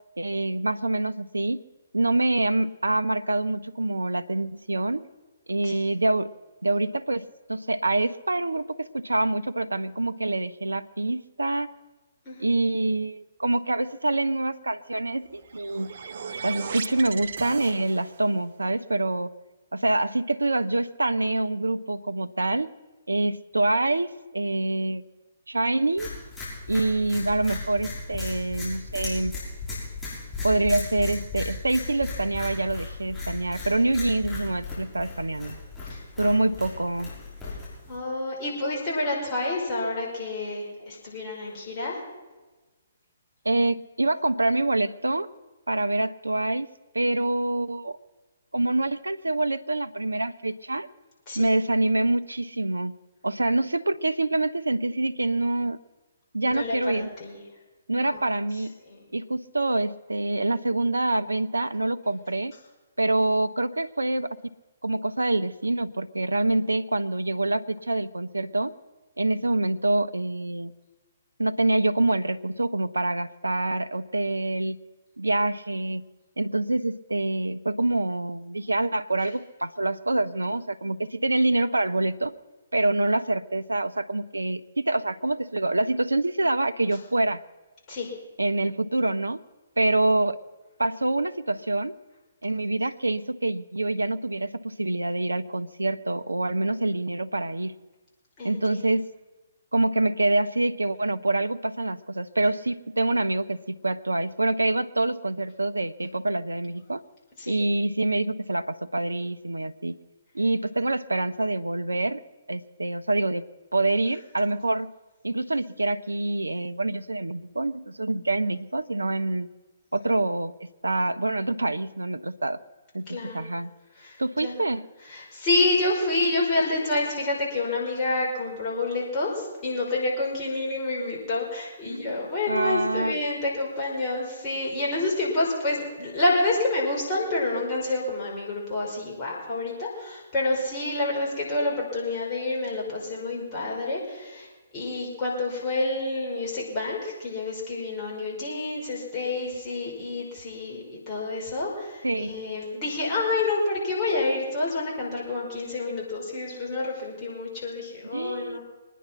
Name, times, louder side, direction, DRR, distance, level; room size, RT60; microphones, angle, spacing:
voice 1, 0.2-1.6 1.9-5.1 5.5-6.3 6.6-11.7 12.4-15.9 16.4-19.3 19.7-22.7 23.1-25.0 25.5-26.1 26.7-29.3 30.4-35.6 36.2-37.1 43.4-45.3 45.7-46.7 46.9-48.0 48.5-50.9 51.3-52.9 53.2-55.8 56.3-57.1 57.9-58.7 59.1-62.5 63.0-64.5 64.8-68.7 69.2-70.7 71.4-74.8 75.2-76.0 76.4-82.3 82.7-87.4 88.4-89.4 89.8-90.4 90.8-92.0 92.4-97.8 98.4-99.1 99.7-107.0 107.5-110.0 110.3-112.2 112.5-114.9 115.2-119.5 119.9-120.5 120.8-122.6 122.9-123.7 124.2-124.8 131.9-132.2 132.5-133.1 152.0-152.3 158.1-158.6, right 2 dB, 85° right, 10 dB, 0.6 m, -26 dB
sound 1, 15.3-18.3, right 5 dB, 55° right, 0.9 m, -37 dB
sound 2, 26.0-38.0, left 3 dB, 10° left, 7.2 m, -36 dB
voice 2, 35.9-36.3 37.9-42.0 51.3-51.5 56.5-57.4 58.1-58.2 58.9-59.0 87.9-88.1 98.4-98.8 107.4-107.6 123.1-123.4 124.0-124.5 125.0-144.5 144.7-158.6, left 2 dB, 25° left, -4 dB, 5.4 m, -28 dB
23.5 x 10.0 x 5.8 m, 1.2 s
figure-of-eight pair, 130°, 0 cm